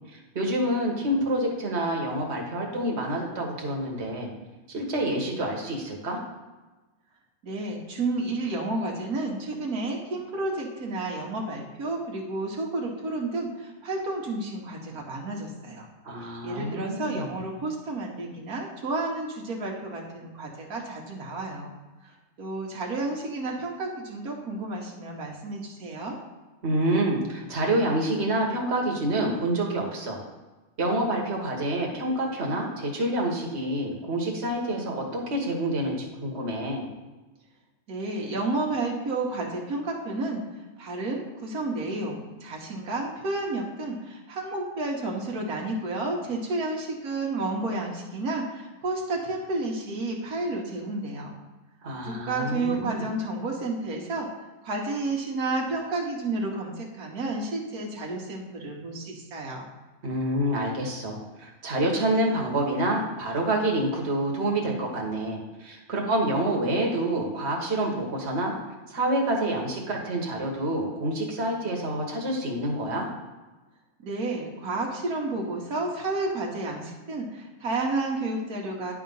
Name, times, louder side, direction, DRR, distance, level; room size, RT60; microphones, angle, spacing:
voice 1, 0.1-4.3 4.7-6.2 16.0-17.3 26.6-30.2 30.8-36.9 51.8-53.0 60.0-68.5 68.9-73.1, right 1 dB, 50° right, 0 dB, 1.6 m, -27 dB
voice 2, 7.4-15.9 16.1-21.7 22.0-26.2 37.9-51.3 52.0-54.3 54.6-59.6 74.0-78.9, right 2 dB, 80° right, -1 dB, 1.6 m, -31 dB
10.0 x 3.7 x 5.4 m, 1.2 s
omnidirectional pair, 1.6 m